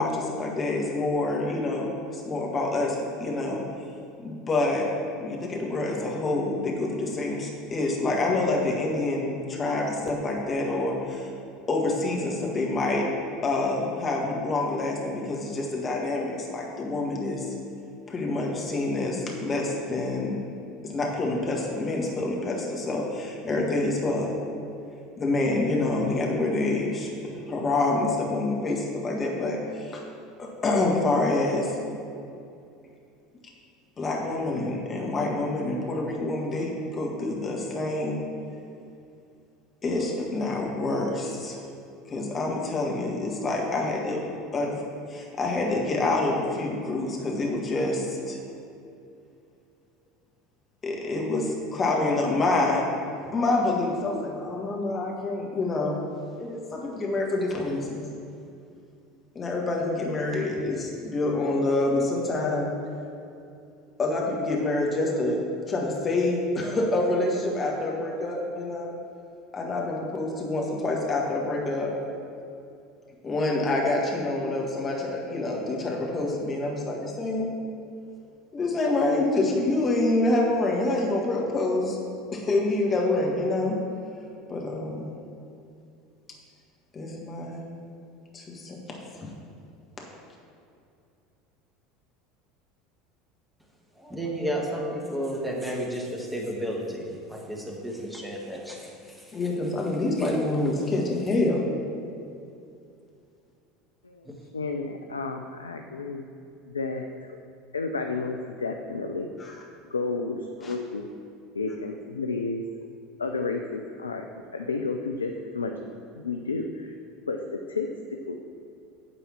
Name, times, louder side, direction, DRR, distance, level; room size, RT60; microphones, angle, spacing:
voice 1, 0.0-3.6 4.2-4.9 5.2-11.3 11.7-13.0 13.4-17.5 18.1-20.4 20.8-24.3 25.2-30.0 30.4-31.8 34.0-38.2 39.8-41.6 42.1-44.2 44.5-44.8 45.1-48.4 50.8-52.8 53.3-56.0 56.4-58.0 59.3-62.7 64.0-65.4 65.7-68.9 69.5-71.9 73.2-77.5 78.5-82.0 82.3-83.8 84.5-85.1 86.9-87.6 88.3-89.3 99.3-101.7 109.4-109.5 110.6-110.7, left 2 dB, 30° left, -1 dB, 1.7 m, -27 dB
voice 2, 93.9-99.4 100.2-100.3 104.2-104.3, equal, 5° right, -2 dB, 1.6 m, -32 dB
voice 3, 104.0-106.3 106.7-107.4 107.7-109.3 109.9-111.1 111.5-112.9 113.2-114.2 114.5-116.9 117.3-117.9 118.3-118.4, left 3 dB, 85° left, 4 dB, 0.4 m, -31 dB
9.4 x 4.1 x 7.3 m, 2.5 s
figure-of-eight pair, 70°, 0 cm